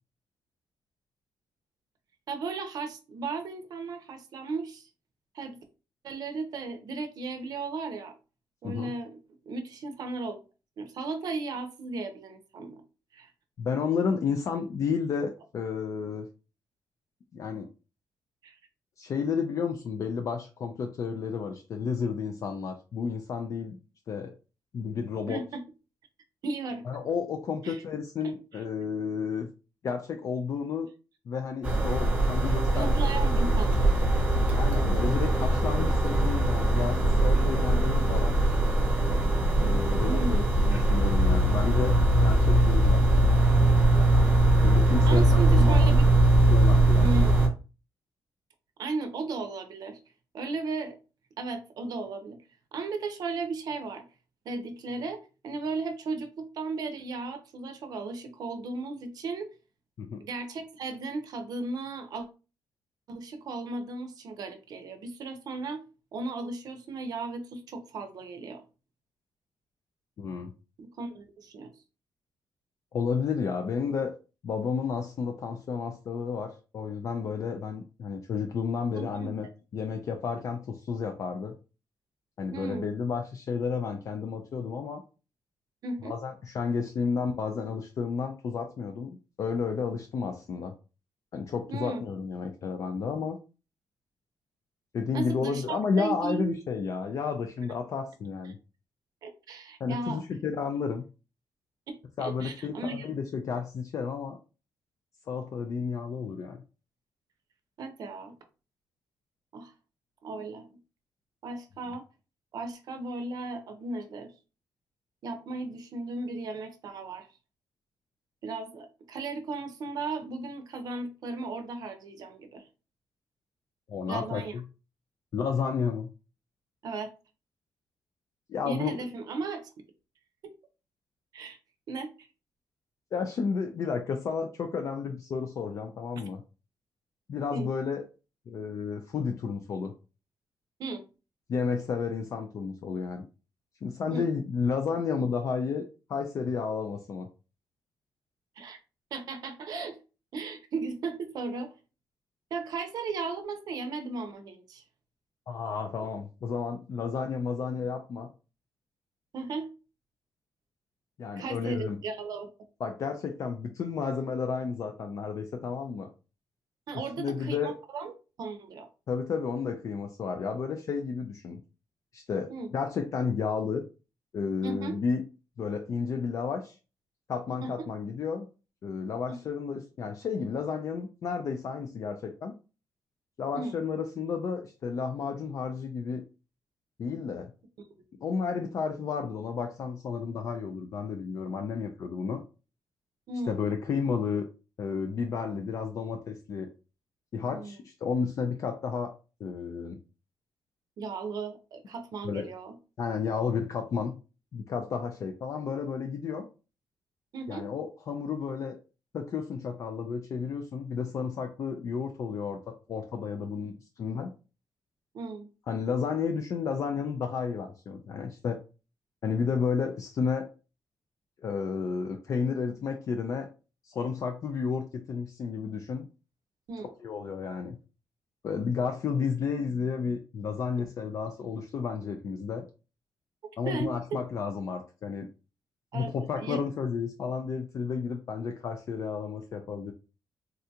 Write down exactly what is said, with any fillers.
Ya böyle haş, bazı insanlar haşlanmış sebzeleri de direkt yiyebiliyorlar ya. Hı hı. Böyle müthiş insanlar olduğunu düşünüyorum. Salatayı yağsız yiyebilen insanlar. Ben onların insan değil de e, yani şeyleri biliyor musun? Belli başlı komplo teorileri var işte. Lizard insanlar. Bu insan değil işte, bu bir robot. Yiyorum. Yani o, o komplo teorisinin e, gerçek olduğunu ve hani işte o kendi gösterdikleri, Koklayan insanlar. aynen ve direkt haşlanmış sebzeyi yani yağsız salata yendiğini falan e, düşünüyorum yani. Bence gerçek değiller. Ya da Ama kimse şimdi hakkında şöyle bir... yapıyorlar biraz. Hmm, aynen o da olabilir. Öyle bir... Evet o da olabilir. Ama bir de şöyle bir şey var dedikleri. Hani böyle hep çocukluktan beri yağa, tuza çok alışık olduğumuz için Hı hı. gerçek sebzenin tadına alışık olmadığımız için garip geliyor. Bir süre sonra ona alışıyorsun ve yağ ve tuz çok fazla geliyor. Hı. Bu konuda ne düşünüyorsun? Olabilir ya. Benim de babamın aslında tansiyon hastalığı var. O yüzden böyle ben hani çocukluğumdan beri annem hep yemek yaparken tuzsuz yapardı. Hani böyle Hmm. belli başlı şeylere ben kendim atıyordum ama Hı hı. bazen üşengeçliğimden, bazen alıştığımdan tuz atmıyordum. Öyle öyle alıştım aslında. Hani çok tuz Hmm. atmıyorum yemeklere ben de ama dediğin gibi Mesela olabilir. Ama dışarıda yağ ayrı bir yiyeyim. şey ya. Yağ da şimdi atarsın yani. Hani tuzu Ya şekeri anlarım. Mesela böyle çayı ama kahveyi de şekersiz içerim ama salata dediğin yağlı olur yani. evet ya. Ah, öyle. Başka başka böyle adı nedir? Yapmayı düşündüğüm bir yemek daha var. Biraz kalori konusunda bugün kazandıklarımı orada harcayacağım gibi. O ne Lazanya. yapacaksın? Lazanya mı? Evet. Ya Yeni bu hedefim ama ne? ya şimdi bir dakika, sana çok önemli bir soru soracağım, tamam mı? Biraz Hı. böyle e, foodie turnusolu. Hı. Yemek sever insan turnusolu yani. Şimdi Hı. sence lazanya mı daha iyi, Kayseri yağlaması mı? Güzel soru. Ya Kayseri yağlamasını yemedim ama hiç. Aa tamam. O zaman lazanya mazanya yapma. Yani Kayseri öneririm. yağlaması. Bak gerçekten bütün malzemeler aynı zaten neredeyse, tamam mı? Ha, orada da Üstüne bir kıyma de falan konuluyor. tabii tabii onun da kıyması var. Ya böyle şey gibi düşün. İşte Hı. gerçekten yağlı e, Hı hı. bir böyle ince bir lavaş, katman Hı hı. katman gidiyor. E, lavaşların da üst, yani şey gibi, lazanyanın neredeyse aynısı gerçekten. Hı. Lavaşların arasında da işte lahmacun harcı gibi değil de onun ayrı bir tarifi vardır. Ona baksan sanırım daha iyi olur. Ben de bilmiyorum. Annem yapıyordu bunu. İşte Hı. böyle kıymalı, e, biberli, biraz domatesli bir harç. Hı. İşte onun üstüne bir kat daha e, Yağlı katman böyle geliyor. yani yağlı bir katman, bir kat daha şey falan, böyle böyle gidiyor. Hı hı. Yani o hamuru böyle takıyorsun çatalla, böyle çeviriyorsun. Bir de sarımsaklı yoğurt oluyor orta, ortada ya da bunun üstünde. Hı. Hani lazanyayı düşün, lazanyanın daha iyi versiyonu. Yani işte hani bir de böyle üstüne e, peynir eritmek yerine sarımsaklı bir yoğurt getirmişsin gibi düşün. Hı. Çok iyi oluyor yani. Böyle bir Garfield izleye izleye bir lazanya sevdası oluştu bence hepimizde. Ama bunu aşmak lazım artık. Hani bu Evet. toprakların çocuğuyuz falan diye bir tribe girip bence Kayseri yağlaması yapabilir.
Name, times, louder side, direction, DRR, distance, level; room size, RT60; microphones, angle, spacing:
voice 1, 2.3-4.9 5.3-5.6 6.0-8.1 8.6-9.2 9.5-10.4 10.8-12.8 13.1-13.3 18.4-18.5 25.3-25.6 26.4-27.0 27.6-27.8 28.2-28.3 32.7-34.0 40.1-40.5 45.0-46.0 47.0-47.4 48.8-50.0 50.3-51.0 51.4-52.4 52.7-54.0 54.5-59.5 60.2-62.3 63.1-65.8 66.1-68.6 70.8-71.7 79.0-79.3 82.5-82.9 85.8-86.1 91.7-92.0 95.1-96.6 99.2-100.2 101.9-103.1 107.8-108.3 109.5-109.7 110.2-110.7 111.4-112.0 112.5-114.3 115.2-117.3 118.4-122.6 124.1-124.5 126.8-127.1 128.6-129.7 131.3-131.6 131.9-132.3 137.5-137.7 140.8-141.0 144.1-144.2 148.6-148.8 149.1-150.0 150.3-151.7 152.5-154.8 159.3-159.7 161.4-162.5 166.9-168.1 168.4-168.9 172.5-172.7 174.6-175.0 177.6-177.7 179.3-179.4 183.5-183.7 193.3-193.6 197.4-197.8 201.0-202.8 207.3-207.6 215.1-215.5 226.7-226.9 233.7-233.9 235.9-236.6, right 3 dB, 60° right, 7 dB, 0.6 m, -35 dB
voice 2, 13.6-16.3 17.3-17.7 19.0-23.8 24.1-24.3 24.7-25.4 26.8-29.5 29.8-30.9 31.3-32.9 33.2-33.8 34.6-38.4 39.6-41.9 42.2-43.0 44.6-46.0 46.5-47.4 60.0-60.2 70.2-70.5 72.9-74.1 74.4-79.5 79.7-81.5 82.4-85.0 86.0-90.7 91.3-93.4 94.9-98.6 99.8-101.0 102.2-104.4 105.3-106.6 123.9-124.6 125.3-126.1 128.5-129.0 133.1-136.4 137.3-138.0 138.5-139.9 141.5-143.2 143.8-147.3 155.5-158.3 161.2-162.0 162.8-166.1 167.2-167.7 169.1-171.6 172.1-173.8 174.3-175.2 175.6-176.8 177.3-178.5 178.8-182.5 183.4-186.2 187.0-187.5 188.2-192.4 193.5-194.4 194.8-196.7 197.3-199.1 199.4-200.0 202.2-202.5 203.0-204.2 204.5-206.5 207.5-208.7 209.1-214.3 215.7-218.6 219.2-220.5 221.4-223.5 223.8-226.1 227.0-227.8 228.4-232.7 233.6-235.3 235.9-239.9, left 6 dB, 50° left, 5 dB, 0.3 m, -32 dB
sound 1, 31.6-47.5, right 1 dB, 20° right, 0.7 m, -21 dB
3.6 x 2.3 x 2.7 m, 0.32 s
wide cardioid pair, 160°, 7 cm